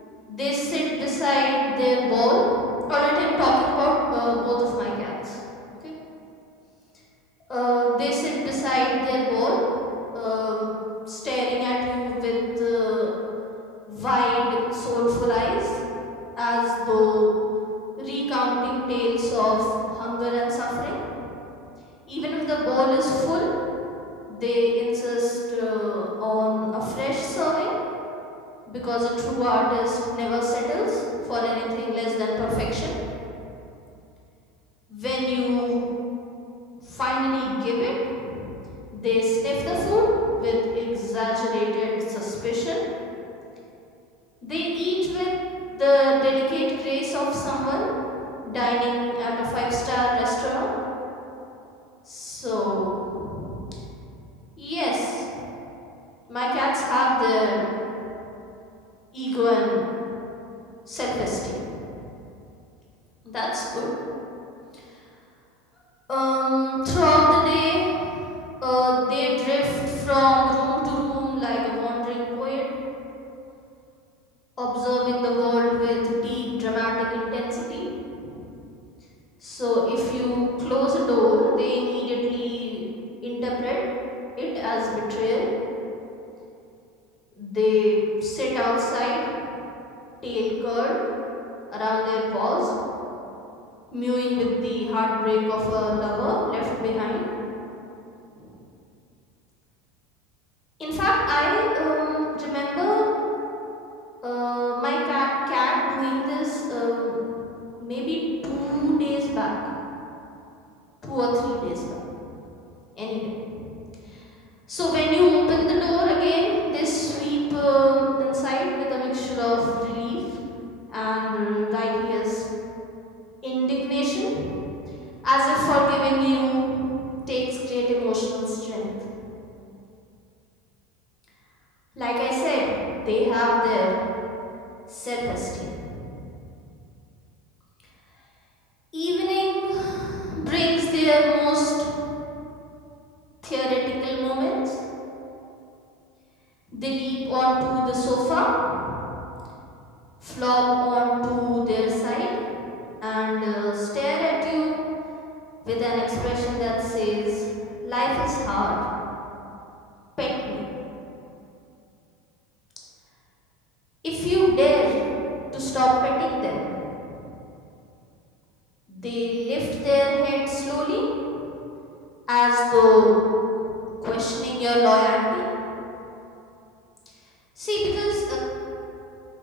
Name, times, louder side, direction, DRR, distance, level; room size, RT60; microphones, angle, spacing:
voice 1, 0.3-5.4 5.8-5.9 7.5-9.6 10.1-10.7 11.1-13.1 13.9-15.8 16.4-17.3 18.0-21.0 22.1-23.5 24.3-27.7 28.7-32.9 34.9-35.9 36.9-38.5 38.9-40.0 40.3-42.8 44.4-45.3 45.7-47.9 48.4-50.7 52.1-53.6 54.6-55.3 56.3-57.7 59.1-59.8 60.9-61.8 63.2-63.9 66.1-68.2 68.6-72.6 74.6-77.9 78.2-78.5 79.4-82.8 83.2-83.8 84.4-85.5 87.4-89.2 90.2-91.0 91.7-92.7 93.9-97.2 98.4-98.5 100.8-103.1 104.2-107.4 107.8-108.2 108.4-109.5 111.0-111.9 113.0-113.7 114.1-114.2 114.7-120.4 120.9-122.5 123.4-124.6 125.2-128.9 132.0-134.1 134.9-136.0 138.9-142.1 143.4-144.8 146.7-149.1 150.2-152.3 153.0-154.8 155.6-157.5 157.8-158.7 160.2-160.7 164.0-165.2 165.5-167.2 168.9-171.0 172.3-173.1 174.0-175.4 177.6-178.4, left 1 dB, 30° left, -5 dB, 0.9 m, -23 dB
3.6 x 3.1 x 2.4 m, 2.7 s
hypercardioid pair, 80°, 0 cm